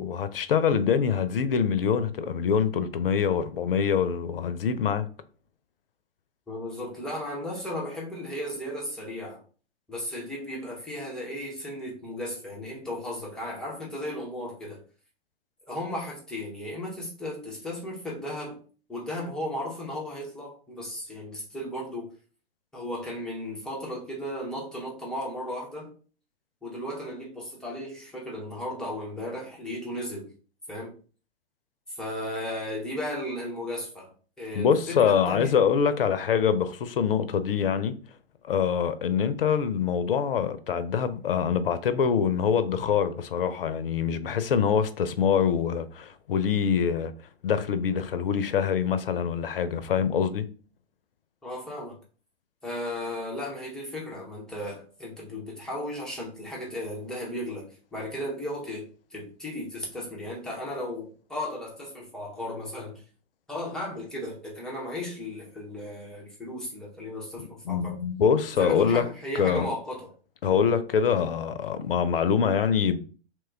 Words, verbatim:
وهتشتغل الدنيا، هتزيد المليون، هتبقى مليون تلتمية واربعمية وهتزيد معاك. ما بالظبط. لا انا عن نفسي انا بحب اللي هي الزياده السريعه، بس دي بيبقى فيها ده ايه سنه مجازفه، يعني انت وحظك، عا- عارف انت زي القمار كده. هما حاجتين، يا اما تست... تستثمر في الذهب، والذهب هو معروف ان هو هيطلع، بس يعني ستيل برضو هو كان من فتره كده نط نط مره مره واحده، ودلوقتي انا جيت بصيت عليه مش فاكر النهارده او امبارح لقيته نزل، فاهم؟ فدي بقى المجازفه. آه، بص، الفكره آه، عايز التانيه. اقول لك على حاجة بخصوص النقطة دي يعني. آه ان انت الموضوع بتاع الذهب، آه انا بعتبره ان هو ادخار بصراحة، يعني مش بحس ان هو استثمار و... وليه آه، دخل بيدخلهولي شهري مثلا ولا حاجة، فاهم قصدي؟ اه فاهمك. آه لا، ما هي دي الفكرة، ما انت انت ب- بتحوش عشان الحاجة ت- الذهب يغلى، بعد كده تبيعه وتبتدي تستثمر. يعني انت انا لو اقدر استثمر في عقار مثلا، اه هعمل كده، لكن انا معيش ال- ال- الفلوس اللي تخليني استثمر في عقار. بص فاهم؟ هو اقول حاجة، لك هي حاجة مؤقتة. هقول لك كده مع معلومة يعني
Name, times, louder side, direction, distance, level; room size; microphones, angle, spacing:
voice 1, 0.0-5.1 34.5-37.9 38.5-47.1 47.4-50.5 67.7-69.0 69.4-69.7 70.4-73.0, left 7 dB, 60° left, 0.5 m, -24 dB
voice 2, 6.5-9.4 9.9-14.8 15.7-18.6 18.9-22.1 22.7-25.9 26.6-30.3 30.7-30.9 31.9-35.6 51.4-52.0 52.6-63.0 63.5-68.0 68.5-70.1, left 1 dB, ahead, 0.4 m, -35 dB
3.0 x 2.2 x 3.3 m
figure-of-eight pair, 110°, 32 cm